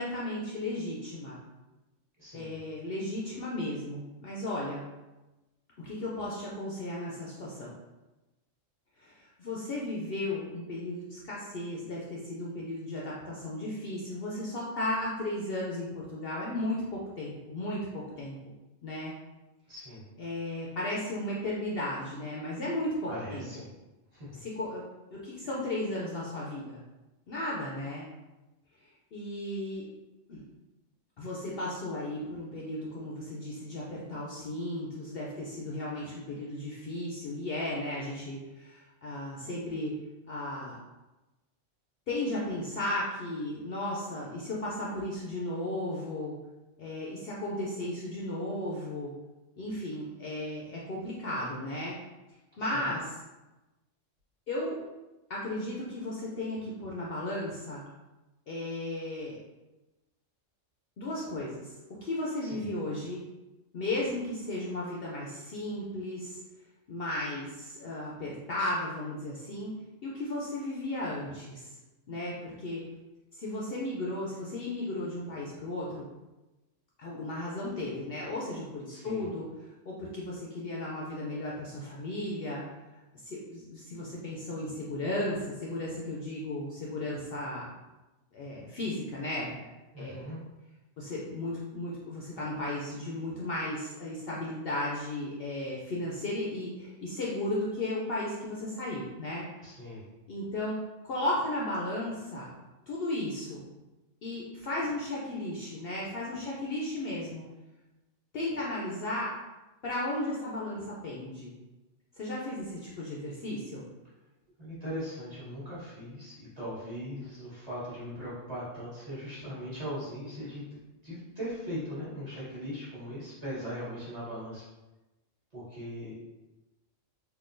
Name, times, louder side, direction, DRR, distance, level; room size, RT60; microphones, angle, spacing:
voice 1, 0.0-1.4 2.3-4.8 5.8-7.7 9.0-18.4 18.8-19.1 20.2-23.4 24.4-24.8 25.1-26.8 27.3-28.0 29.1-29.8 30.3-30.4 31.2-40.0 40.3-40.8 42.1-46.4 46.8-49.1 49.6-51.9 52.6-53.1 54.5-54.8 55.3-57.8 58.5-59.4 61.0-61.7 62.0-63.2 63.7-66.4 66.9-69.7 70.0-71.8 72.1-72.8 73.3-76.1 77.0-79.5 79.9-82.6 83.2-87.7 88.3-89.6 90.0-90.2 91.0-99.4 100.3-102.5 102.9-103.6 104.2-107.4 108.3-109.3 109.8-111.5 112.2-113.8, left 1 dB, 60° left, -4 dB, 0.7 m, -35 dB
voice 2, 2.2-2.6 19.7-20.1 23.0-23.7 24.1-24.4 52.5-52.9 62.4-62.6 78.9-79.2 89.9-90.4 99.6-100.0 114.6-120.7 121.0-124.6 125.5-126.2, equal, 35° right, -10 dB, 1.2 m, -39 dB
3.7 x 2.4 x 2.5 m, 1.1 s
omnidirectional pair, 1.3 m